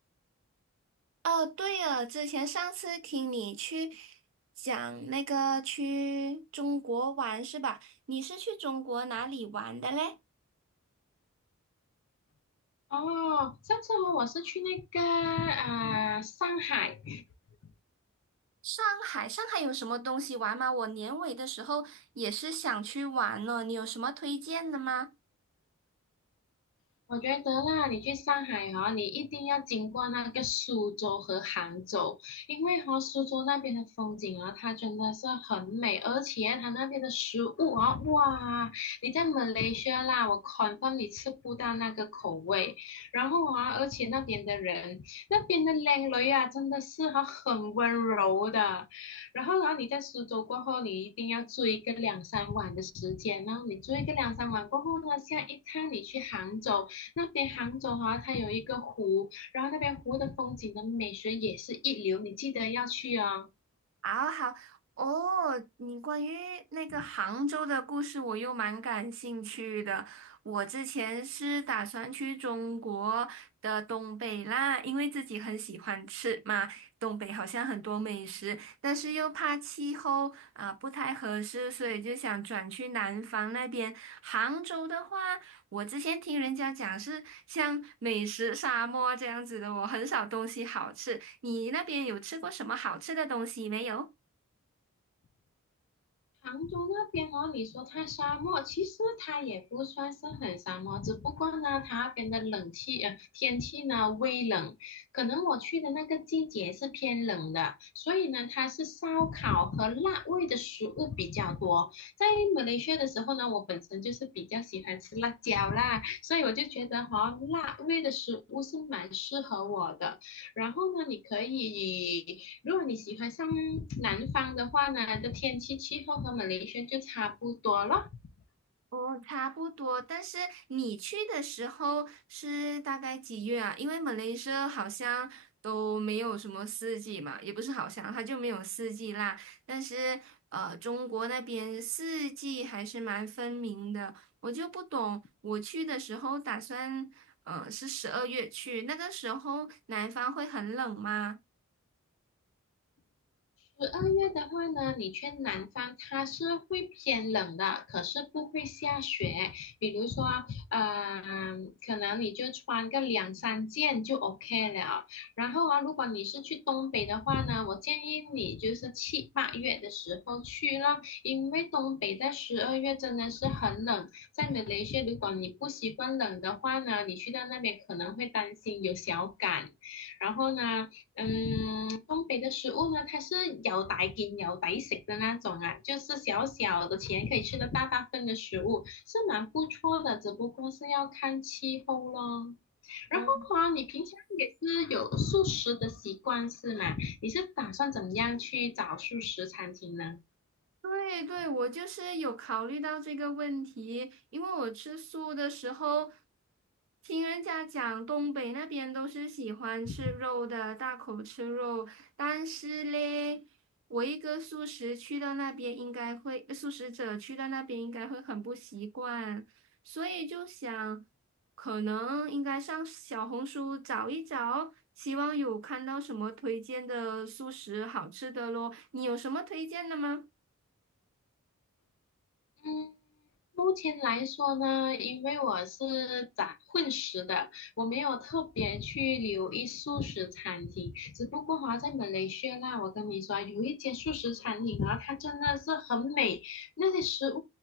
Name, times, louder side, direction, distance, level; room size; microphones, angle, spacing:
voice 1, 1.2-4.1 4.6-10.2 18.6-25.1 64.0-94.1 128.9-151.4 193.1-193.3 200.8-206.2 207.0-213.4 213.9-219.4 219.9-221.0 221.6-224.7 225.0-230.2, right 4 dB, 60° right, 0.4 m, -34 dB
voice 2, 12.9-17.2 27.1-63.5 96.4-128.1 153.8-192.6 192.9-200.2 209.9-210.1 232.6-232.9 233.5-247.4, left 6 dB, 60° left, 0.4 m, -32 dB
4.0 x 2.2 x 2.3 m
head